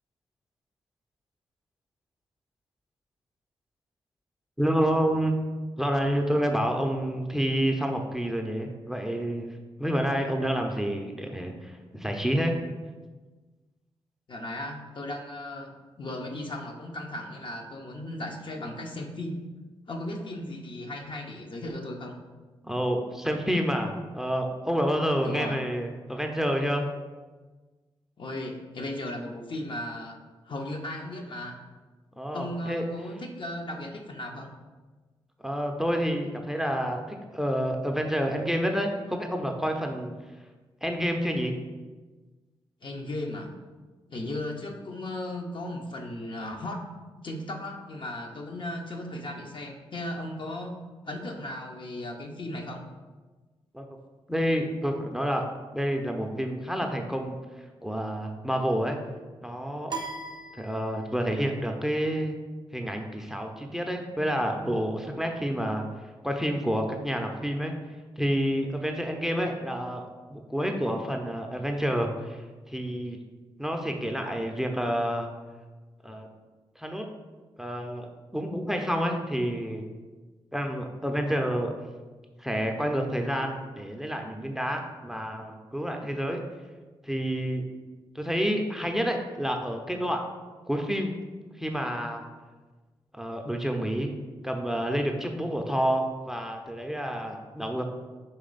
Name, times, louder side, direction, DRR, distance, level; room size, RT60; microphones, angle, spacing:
voice 1, 4.6-5.4 5.8-9.5 9.8-12.6 22.6-26.9 32.2-32.8 35.4-40.1 40.8-41.5 53.7-53.8 54.3-55.4 55.7-57.4 57.8-59.0 59.4-59.9 60.5-62.4 62.7-65.8 66.2-67.7 68.2-70.0 70.3-72.4 72.7-73.2 73.6-75.3 76.0-76.3 76.8-77.1 77.6-79.8 80.5-81.7 82.4-86.4 87.0-87.6 88.1-90.2 90.7-91.1 91.6-92.2 93.1-94.1 94.4-97.9, equal, 5° right, 3 dB, 0.6 m, -29 dB
voice 2, 14.3-19.4 19.9-22.1 25.2-25.6 28.2-30.2 30.4-31.6 32.3-34.5 42.8-43.5 44.1-46.9 47.2-50.8 51.1-52.8, left 1 dB, 45° left, 1 dB, 0.7 m, -36 dB
sound 1, 59.9-61.3, right 4 dB, 45° right, 0.6 m, -38 dB
4.2 x 2.9 x 3.9 m, 1.3 s
supercardioid pair, 40°, 11 cm